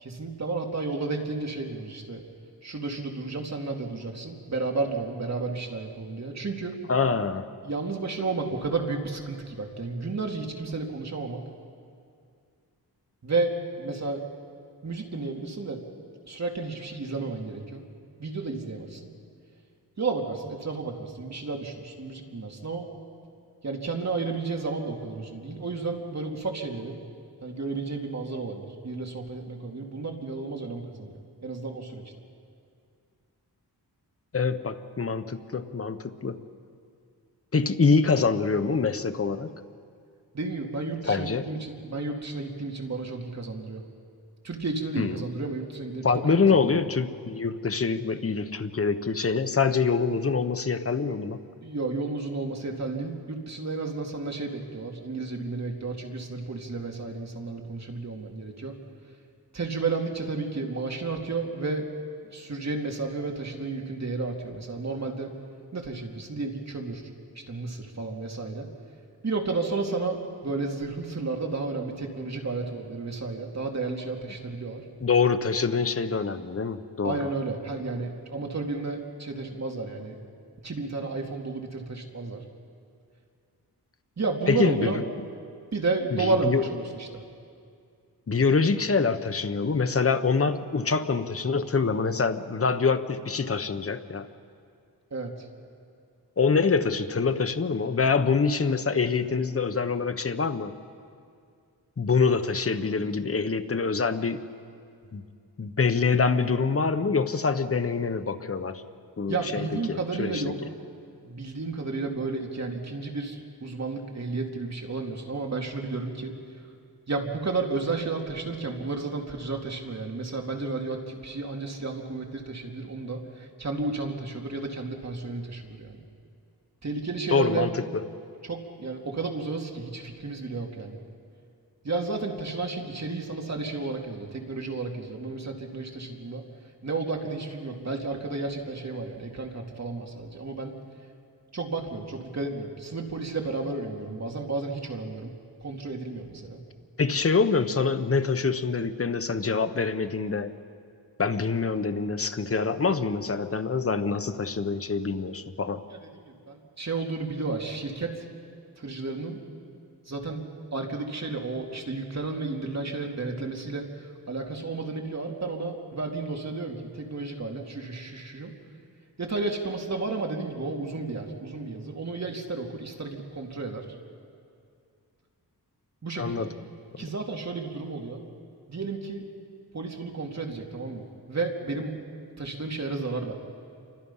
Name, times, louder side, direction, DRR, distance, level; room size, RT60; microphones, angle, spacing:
voice 1, 0.0-2.2 2.6-6.7 7.6-11.4 13.2-14.2 14.8-15.8 16.3-17.8 18.2-19.0 20.0-22.9 23.6-27.0 27.4-32.0 40.3-43.8 44.4-46.1 51.6-58.7 59.5-61.8 62.3-65.3 65.7-67.0 67.5-68.7 69.2-70.2 70.4-74.8 77.0-80.2 80.6-82.4 84.2-85.0 85.7-87.2 95.1-95.3 109.3-110.5 111.2-116.3 117.1-126.0 126.8-127.7 128.4-131.0 131.8-136.4 136.8-140.7 141.5-145.3 145.6-146.6 155.9-156.0 156.3-158.2 158.8-159.4 160.1-160.4 160.7-168.5 169.2-173.8 176.0-176.5 177.0-178.2 178.7-179.2 179.7-182.0 182.4-183.3, right 3 dB, 45° right, 2 dB, 2.7 m, -32 dB
voice 2, 6.9-7.5 34.3-36.4 37.5-39.5 41.0-41.5 45.0-45.2 46.0-51.4 75.0-77.3 84.5-85.0 86.1-86.6 88.3-94.3 96.4-100.7 102.0-104.4 105.1-105.2 105.6-108.8 109.2-110.5 127.3-128.0 147.0-150.5 151.2-155.8 176.2-176.5, left 4 dB, 35° left, 9 dB, 1.1 m, -25 dB
28.5 x 25.0 x 5.7 m, 2.3 s
wide cardioid pair, 105°, 39 cm